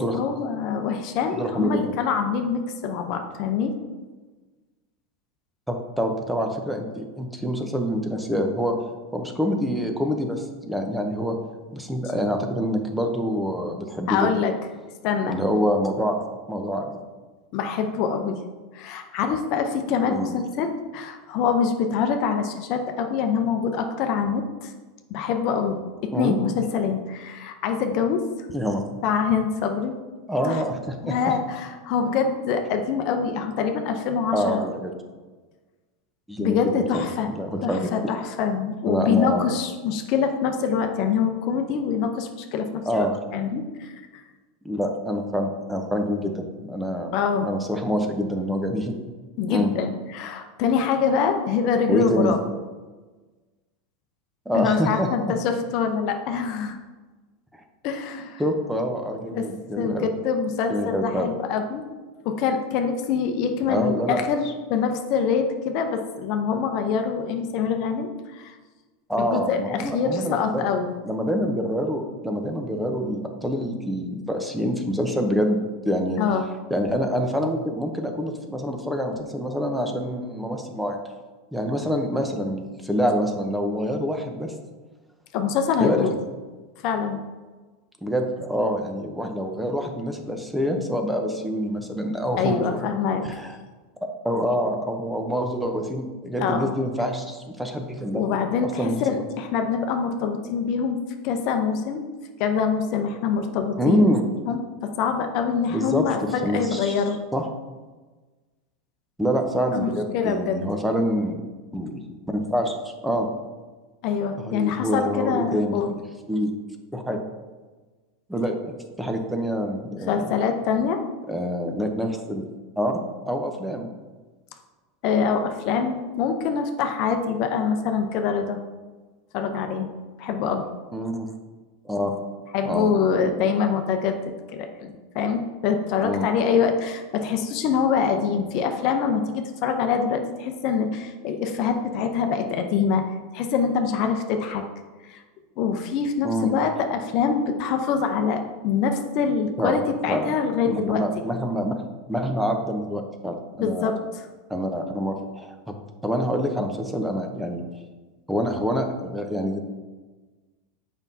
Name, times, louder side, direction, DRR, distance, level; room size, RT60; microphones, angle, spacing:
voice 1, 0.0-3.7 14.1-14.5 15.0-15.4 17.5-18.4 18.7-24.7 25.1-25.8 26.0-28.2 29.0-29.9 30.4-30.6 31.0-34.7 36.4-37.3 37.6-43.1 43.3-43.9 47.1-47.5 49.4-52.4 54.5-56.8 57.8-58.4 59.3-59.5 59.8-61.8 62.2-68.5 69.2-70.9 76.2-76.4 85.3-86.1 86.8-87.2 92.4-93.2 96.4-96.7 98.1-101.0 101.2-102.0 102.4-104.1 104.5-107.2 109.7-110.6 114.0-115.9 120.1-121.0 125.0-128.6 129.3-129.9 130.2-130.6 132.5-134.2 134.5-143.0 143.3-144.6 145.0-145.2 145.6-151.1 153.6-154.2, left 6 dB, 55° left, 5 dB, 0.7 m, -25 dB
voice 2, 1.3-1.8 5.7-8.7 9.1-11.4 11.7-14.3 15.3-16.2 16.5-17.0 20.0-20.3 26.1-26.4 28.5-28.8 30.3-31.2 34.3-34.9 36.3-36.6 36.9-37.8 38.9-39.4 42.9-43.1 44.6-47.1 47.4-49.0 49.5-49.7 51.9-52.3 54.5-55.4 58.4-60.1 60.7-61.3 63.7-64.2 69.1-70.7 71.0-76.2 76.7-81.0 81.5-84.5 85.8-86.0 88.0-93.0 93.2-93.6 94.2-98.2 98.6-99.0 103.8-104.2 105.7-106.9 107.3-107.4 109.2-111.4 111.7-112.0 112.3-112.8 113.0-113.3 114.4-116.0 116.3-116.5 116.9-117.2 118.3-120.3 121.3-122.5 122.8-122.9 123.3-123.9 130.9-131.3 131.8-132.2 132.6-132.9 136.0-136.3 146.2-146.5 149.6-149.8 150.1-150.3 150.7-151.8 152.1-153.9 154.5-155.8 156.0-157.6 158.3-159.6, equal, 5° right, 4 dB, 0.8 m, -26 dB
7.1 x 5.4 x 2.7 m, 1.3 s
hypercardioid pair, 110°, 0 cm